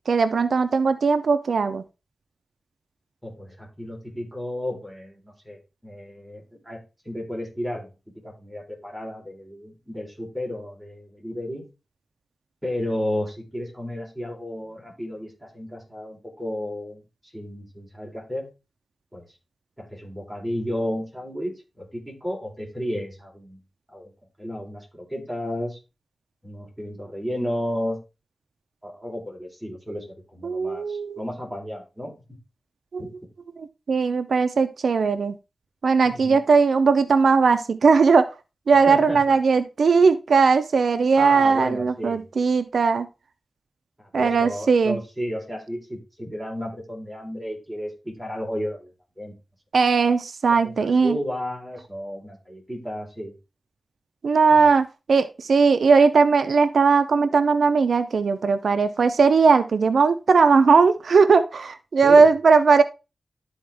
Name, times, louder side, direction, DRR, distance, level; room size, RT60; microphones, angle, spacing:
voice 1, 0.1-1.8 30.4-31.2 32.9-33.0 33.6-35.3 35.8-38.3 38.7-43.1 44.1-45.0 49.7-51.2 54.2-62.8, right 5 dB, 80° right, 10 dB, 0.5 m, -18 dB
voice 2, 3.2-6.8 7.0-7.9 8.2-11.7 12.6-17.0 17.3-18.5 19.1-19.2 19.8-23.6 23.9-24.1 24.4-25.8 26.4-28.0 28.8-30.0 30.3-32.1 33.0-33.1 36.0-36.4 38.8-39.2 41.2-42.2 44.0-48.9 49.2-49.3 50.6-53.3 54.5-54.7 62.0-62.3, equal, ahead, -3 dB, 3.7 m, -33 dB
12.0 x 4.3 x 3.4 m, 0.28 s
wide cardioid pair, 105°, 0 cm